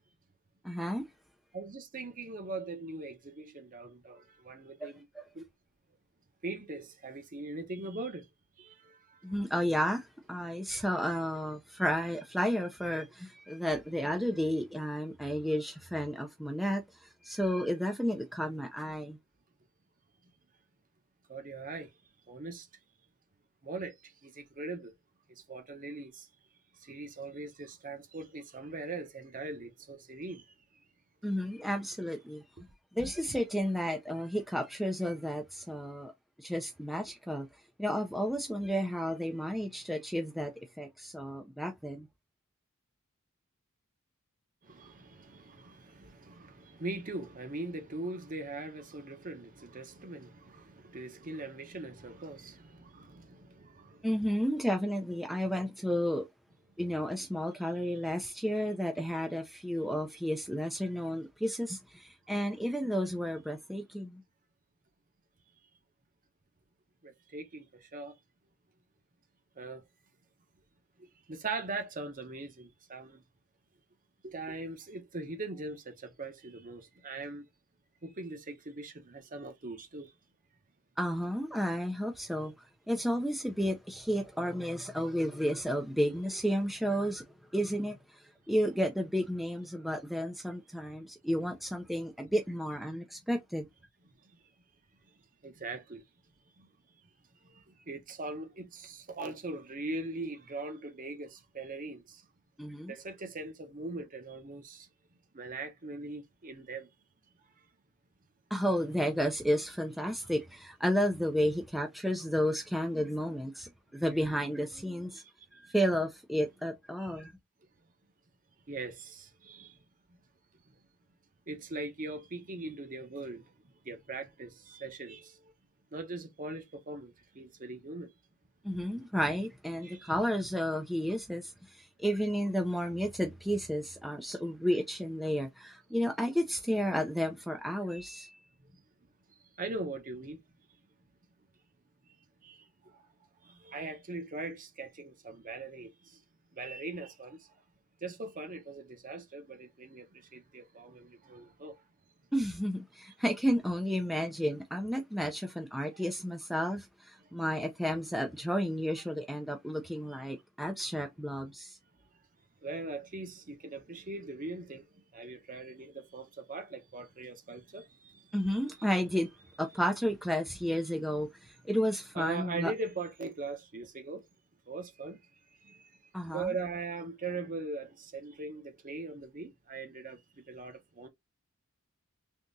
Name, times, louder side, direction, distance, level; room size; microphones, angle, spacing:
voice 1, 0.6-1.1 4.8-5.2 9.2-19.2 31.2-32.4 32.9-36.1 36.4-37.5 37.8-42.1 54.0-56.3 56.8-64.2 81.0-82.5 82.9-93.7 102.6-102.9 108.5-115.2 115.5-117.3 128.6-138.4 152.3-161.8 168.3-169.3 169.6-172.7 176.1-176.5, equal, ahead, 0.4 m, -32 dB
voice 2, 1.5-5.0 5.3-5.4 6.4-8.3 8.6-9.2 21.3-21.9 22.3-22.7 23.6-24.9 25.5-26.3 26.8-30.4 44.6-54.1 55.3-55.4 67.0-68.1 69.6-69.8 71.0-73.2 74.2-77.4 78.0-80.1 95.4-96.0 96.6-96.7 97.4-102.2 102.9-104.9 105.3-106.9 115.1-115.2 117.0-117.1 118.7-119.7 121.5-123.4 123.8-125.4 125.9-128.1 129.8-130.1 139.6-140.4 142.4-143.0 143.4-146.2 146.5-147.4 148.0-151.7 162.6-164.9 165.1-168.8 172.1-174.2 174.7-175.2 175.6-175.9 176.2-181.1, right 3 dB, 40° right, 0.8 m, -41 dB
3.6 x 2.9 x 2.6 m
head